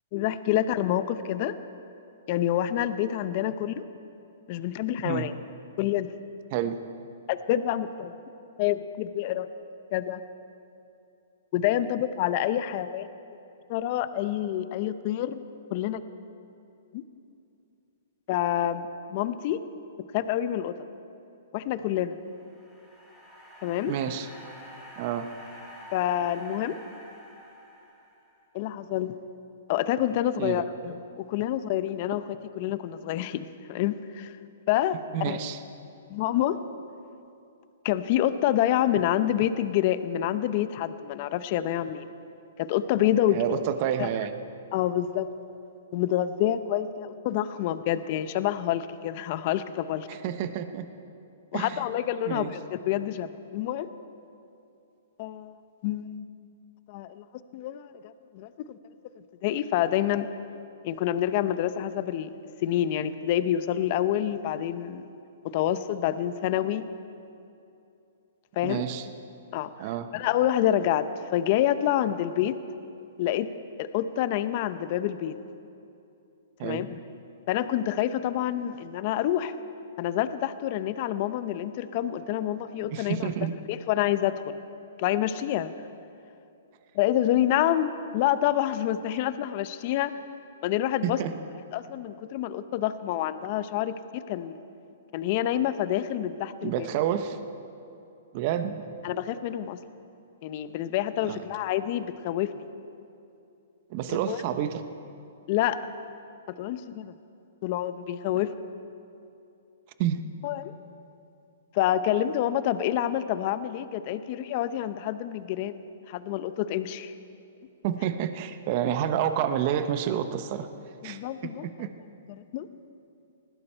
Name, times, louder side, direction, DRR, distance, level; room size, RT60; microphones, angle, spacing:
voice 1, 0.1-1.6 2.3-3.9 4.5-5.3 5.8-6.1 7.3-8.1 8.6-9.5 9.9-10.2 11.5-13.1 13.7-15.4 15.7-16.0 16.9-17.0 18.3-19.6 20.1-20.8 21.5-22.2 23.6-23.9 25.9-26.8 28.5-29.2 29.7-32.2 32.6-34.3 34.7-35.0 35.3-35.4 36.1-36.6 37.8-42.1 42.6-43.4 44.0-44.1 44.7-45.3 45.9-50.1 51.5-53.9 55.2-55.5 55.8-56.2 56.9-57.2 57.5-58.8 59.4-60.3 60.8-62.3 62.6-65.0 65.4-66.9 68.6-68.8 69.5-69.7 70.1-72.6 73.2-73.5 73.8-75.3 76.6-76.9 77.5-79.5 80.0-83.3 83.7-84.6 85.0-85.7 86.9-90.1 90.6-91.2 91.7-94.6 95.1-96.9 99.0-99.8 100.4-102.7 104.3-104.4 105.5-105.8 106.6-107.1 107.6-108.5 110.4-110.7 111.7-117.1 121.0-121.6 122.3-122.7, left 12 dB, 45° left, 13 dB, 0.7 m, -27 dB
sound 1, 22.1-28.4, equal, 5° left, 5.2 m, -48 dB
voice 2, 23.9-24.3 25.0-25.3 30.4-30.6 35.1-35.6 43.3-44.3 50.1-50.9 51.5-51.8 52.3-52.5 68.6-69.1 69.8-70.1 76.6-76.9 82.9-83.6 91.0-91.3 96.6-97.4 98.3-98.9 101.3-101.4 103.9-104.8 110.0-110.2 117.8-120.7 121.0-121.9, right 10 dB, 40° right, 10 dB, 1.0 m, -29 dB
19.5 x 16.0 x 4.5 m, 2.7 s
hypercardioid pair, 145°, 0 cm